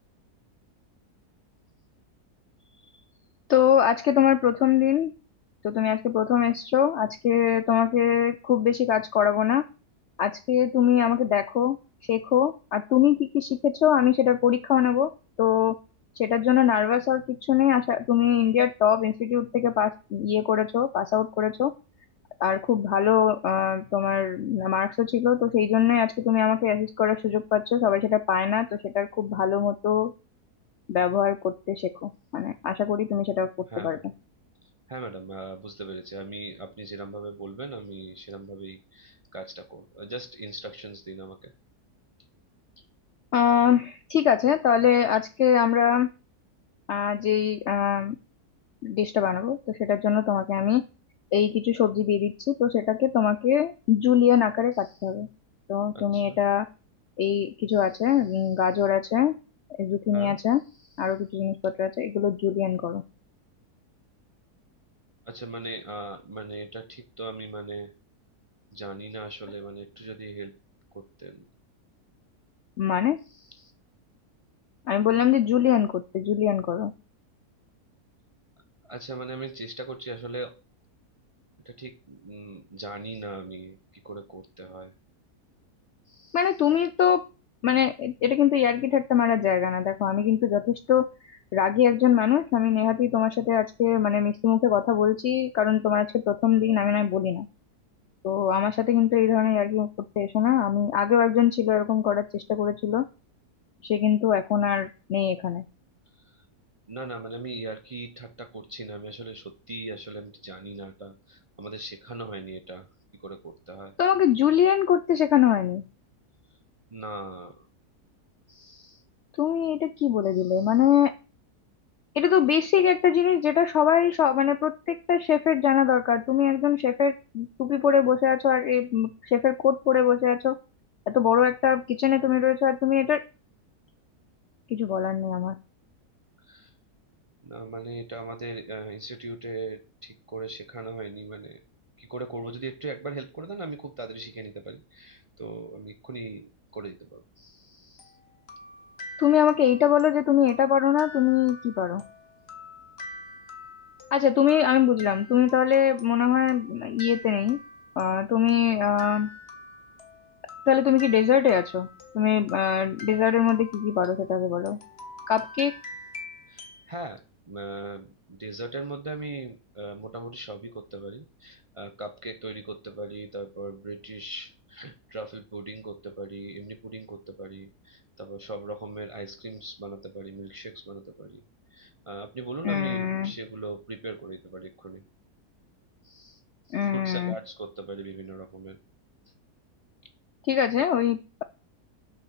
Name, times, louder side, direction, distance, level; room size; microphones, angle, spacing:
voice 1, 2.7-3.0 33.7-34.0 34.9-41.5 54.8-55.0 55.9-56.4 57.7-58.5 60.1-60.4 65.3-67.9 68.7-70.6 70.9-71.5 73.3-73.7 78.9-80.5 81.6-83.8 84.0-84.9 86.1-86.4 106.9-112.9 113.2-114.0 116.9-117.6 118.5-119.0 120.3-120.8 136.5-136.7 137.4-141.6 142.0-148.2 166.5-181.4 181.7-185.0 186.0-186.4 186.7-188.8, right 2 dB, 50° right, 0.3 m, -39 dB
voice 2, 3.5-5.1 5.6-9.7 10.2-11.8 12.1-15.1 15.4-15.8 16.2-21.7 22.4-30.1 30.9-33.5 33.8-34.0 43.3-46.1 46.9-48.2 48.8-50.8 51.3-55.3 55.7-56.7 57.2-59.4 59.8-60.6 61.0-63.0 72.8-73.2 74.9-76.9 86.3-87.3 87.6-97.5 98.2-99.9 100.2-103.0 103.8-105.6 114.0-115.8 119.4-121.1 122.1-130.6 131.1-133.2 134.7-135.6 149.2-152.0 154.1-157.6 158.0-159.3 160.7-161.9 162.1-164.8 165.3-165.7 182.6-183.3 186.7-187.3 190.5-191.4, left 10 dB, 65° left, 0.7 m, -23 dB
sound 1, 148.0-166.9, left 3 dB, 45° left, 1.4 m, -45 dB
6.7 x 6.1 x 6.4 m
omnidirectional pair, 1.7 m